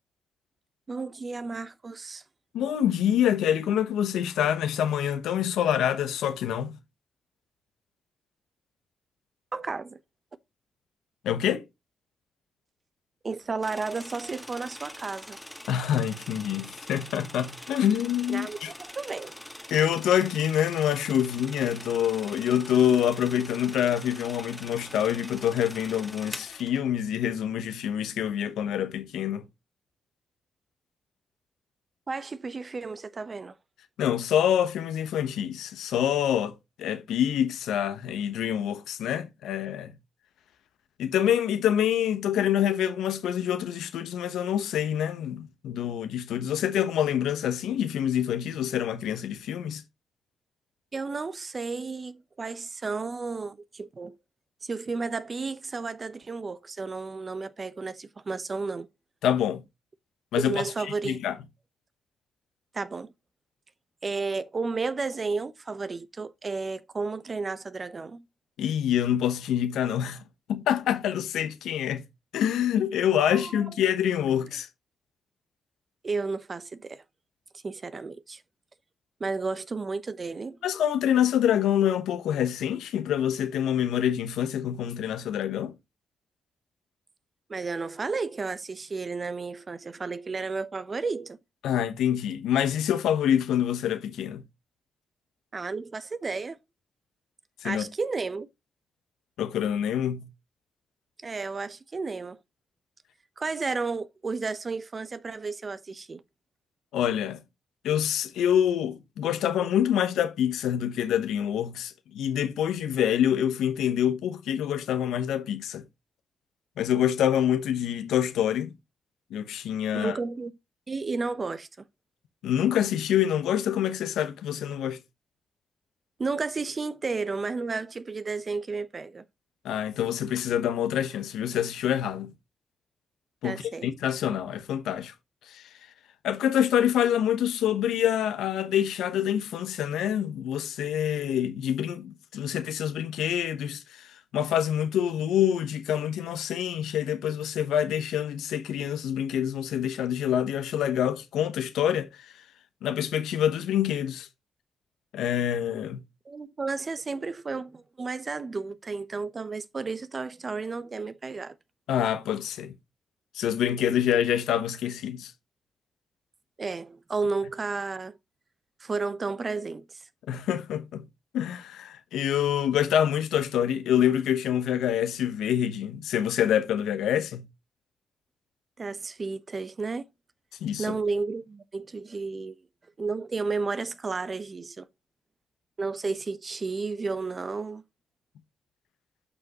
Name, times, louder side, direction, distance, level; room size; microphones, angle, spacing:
voice 1, 0.9-2.2 9.5-10.0 13.2-15.4 18.3-19.4 32.1-33.5 50.9-54.2 54.6-58.9 60.4-61.2 62.7-63.1 64.0-68.2 73.3-73.7 76.0-77.0 77.6-78.4 79.2-80.6 87.5-91.4 95.5-96.6 97.6-98.5 101.2-102.4 103.4-106.2 119.9-120.5 120.9-121.7 126.2-129.2 133.4-133.9 156.3-161.5 166.6-168.2 168.8-170.0 178.8-180.1 180.8-182.6 183.0-184.9 185.8-187.8, right 4 dB, 45° right, 0.8 m, -32 dB
voice 2, 2.5-6.8 11.2-11.6 15.7-18.7 19.7-29.4 34.0-39.9 41.0-49.8 59.2-59.6 60.3-60.6 61.0-61.4 68.6-70.2 70.5-72.0 72.3-74.7 80.6-85.7 91.6-94.4 97.6-97.8 99.4-100.3 106.9-107.4 107.8-115.8 116.8-118.7 119.3-120.2 122.4-125.0 129.6-132.3 133.4-135.1 135.5-135.7 136.2-152.3 152.8-154.3 155.1-156.0 161.9-162.7 163.3-165.3 170.3-171.0 171.3-177.4 180.6-181.0, left 10 dB, 90° left, 0.9 m, -26 dB
sound 1, 13.6-26.8, left 1 dB, 10° left, 1.4 m, -44 dB
8.2 x 5.8 x 2.9 m
supercardioid pair, 55°, 0 cm